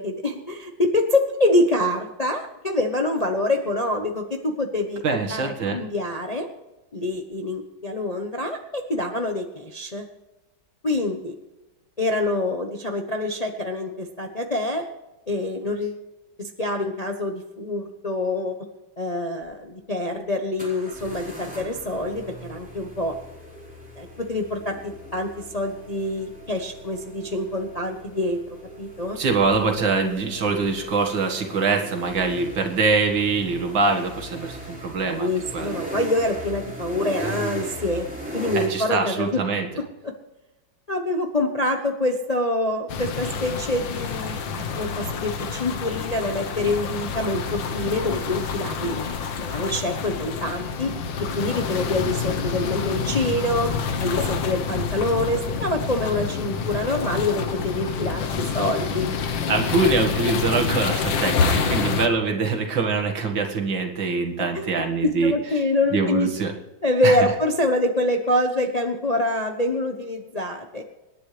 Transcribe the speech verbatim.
e de dei pezzettini di carta che avevano un valore economico, che tu potevi Pensa andare a a te. cambiare lì in in a Londra e ti davano dei cash. Quindi erano diciamo i travel check erano intestati a te e non rischiavi in caso di furto, ehm, di perderli, insomma di perdere soldi, perché era anche un po' ehm, potevi portarti tanti soldi cash, come si dice, in contanti dietro, capito? Sì, ma dopo c'era il di solito discorso della sicurezza, magari li perdevi, li rubavi, dopo sarebbe stato un problema anche Bravissimo, ma quello. poi io ero piena di paure e ansie, quindi mi Eh, ci sta ricordo che avevo assolutamente. avevo comprato questo questa specie di questa specie di cinturina da mettere in vita molto fine, dove tu infilavi il travel check o i contanti e quindi li tenevi al di sotto del maglioncino, al di sotto del pantalone, sembrava come una cintura normale dove potevi infilarci i soldi. Alcuni utilizzano ancora 'sta tecnica, quindi è bello vedere come non è cambiato niente in tanti anni di Diciamo che non di utilizz evoluzione. è vero, forse è una di quelle cose che ancora vengono utilizzate.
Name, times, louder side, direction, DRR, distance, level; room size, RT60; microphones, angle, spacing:
voice 1, 0.0-6.5 6.9-10.1 10.8-11.3 12.0-14.9 15.3-16.0 16.4-18.5 19.0-23.2 24.0-28.4 28.8-29.2 35.1-38.1 38.3-39.4 40.0-40.1 40.9-49.0 49.5-50.9 51.3-53.7 54.0-59.1 61.8-61.9 64.5-64.7 65.0-66.4 66.8-70.8, left 1 dB, 30° left, 3 dB, 0.7 m, -25 dB
voice 2, 5.0-5.8 29.2-35.8 38.5-39.7 59.5-65.3 65.9-66.5 67.0-67.2, right 4 dB, 70° right, 3 dB, 2.5 m, -24 dB
sound 1, 19.4-19.5 20.6-38.7, right 1 dB, 5° right, 4.7 m, -38 dB
sound 2, 42.9-62.1, left 5 dB, 70° left, 1.8 m, -27 dB
26.5 x 10.5 x 3.3 m, 1.0 s
omnidirectional pair, 2.2 m